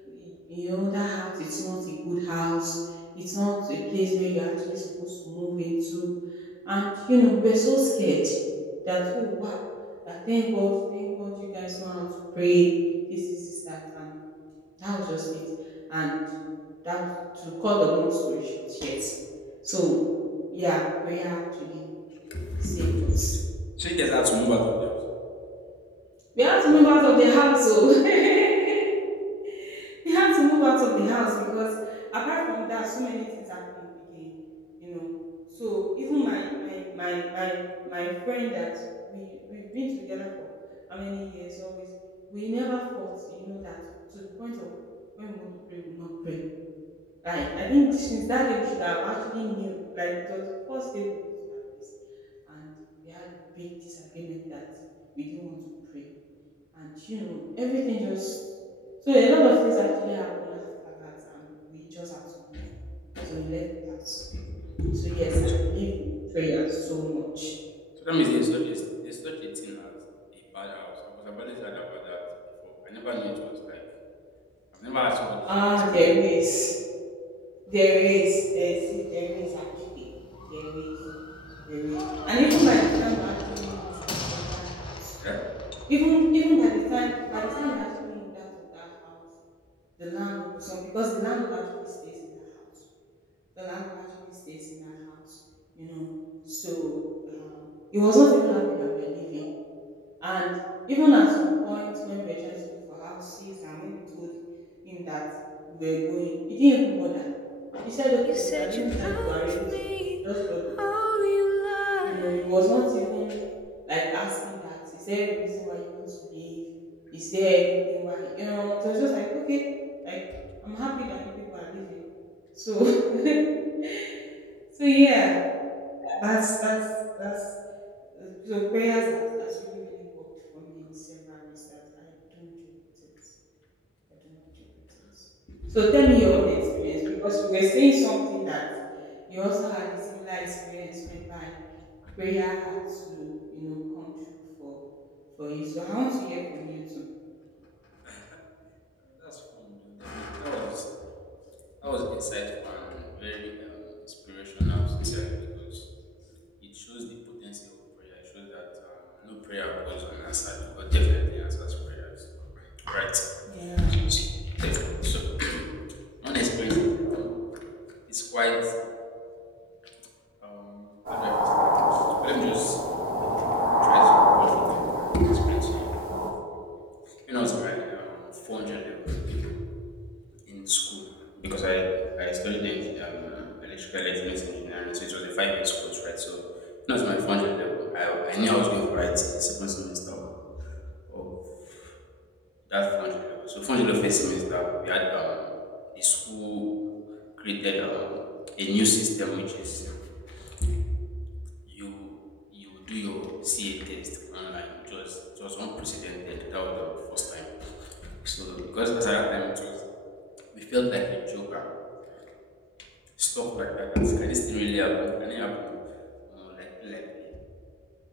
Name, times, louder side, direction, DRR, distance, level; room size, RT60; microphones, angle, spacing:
voice 1, 0.1-1.8 2.0-2.7 3.1-8.3 8.8-9.6 10.1-12.0 12.3-12.7 13.1-14.1 14.8-15.4 15.9-16.1 16.8-17.1 17.3-19.1 19.6-20.0 20.5-21.9 22.6-22.9 23.2-23.3 26.3-28.9 29.4-33.9 34.1-34.3 34.8-35.1 35.6-38.7 39.1-40.3 40.9-41.8 42.3-43.8 44.1-44.7 45.2-46.4 47.2-50.4 50.7-51.2 52.5-52.7 53.0-53.3 53.6-53.7 54.0-54.6 55.2-55.5 55.9-56.0 56.7-58.4 59.1-62.2 62.5-62.6 63.3-63.6 64.0-64.2 65.0-67.5 75.5-76.8 77.7-79.6 79.9-80.0 80.5-80.9 81.7-85.1 85.9-88.5 88.7-89.2 90.0-92.4 93.6-94.0 94.5-95.2 95.8-96.1 96.5-97.0 97.4-97.7 97.9-99.5 100.2-100.5 100.9-102.6 102.9-104.3 104.8-105.2 105.7-107.2 107.8-109.6 110.2-110.6 112.0-113.4 113.9-116.6 117.1-119.6 120.0-120.2 120.6-122.0 122.5-123.4 123.8-124.2 124.8-125.4 126.2-126.9 127.2-127.4 128.1-130.2 130.5-132.5 134.2-134.3 135.1-135.2 135.7-138.6 139.3-141.5 142.2-144.8 145.4-146.8 162.8-162.9 163.5-163.9, equal, 20° right, -9 dB, 1.4 m, -26 dB
voice 2, 22.3-23.4 23.8-25.0 47.4-47.5 59.7-59.9 62.5-62.7 63.1-63.3 64.3-65.5 68.0-69.9 70.3-72.2 72.6-73.8 74.7-76.1 82.4-83.0 83.4-83.7 85.2-85.4 99.3-99.5 107.7-107.9 108.9-109.1 113.3-113.4 119.0-119.1 120.3-120.4 126.0-126.2 135.5-135.8 136.2-136.4 141.0-141.1 148.0-148.3 149.0-150.8 151.8-153.8 154.1-155.9 156.3-156.4 156.7-157.1 157.4-162.1 162.6-163.2 163.5-165.7 166.2-167.4 168.1-168.9 170.4-172.8 173.4-173.5 173.8-176.0 177.3-179.6 180.5-181.1 181.4-186.4 186.9-190.3 190.6-190.7 191.1-191.3 191.7-192.0 192.7-195.5 196.0-196.6 197.4-198.2 198.6-200.0 200.3-200.8 201.7-202.1 202.5-209.8 210.5-211.7 213.2-215.7 216.3-217.4, left 1 dB, 65° left, 0 dB, 1.4 m, -29 dB
sound 1, 77.7-87.8, left 2 dB, 25° left, 0.8 m, -38 dB
Female singing, 108.2-110.5 110.8-112.8 113.4-113.6, equal, 5° left, 0.5 m, -29 dB
sound 2, 171.1-176.3, equal, 50° right, 1.9 m, -23 dB
18.0 x 6.0 x 2.5 m, 2.4 s
head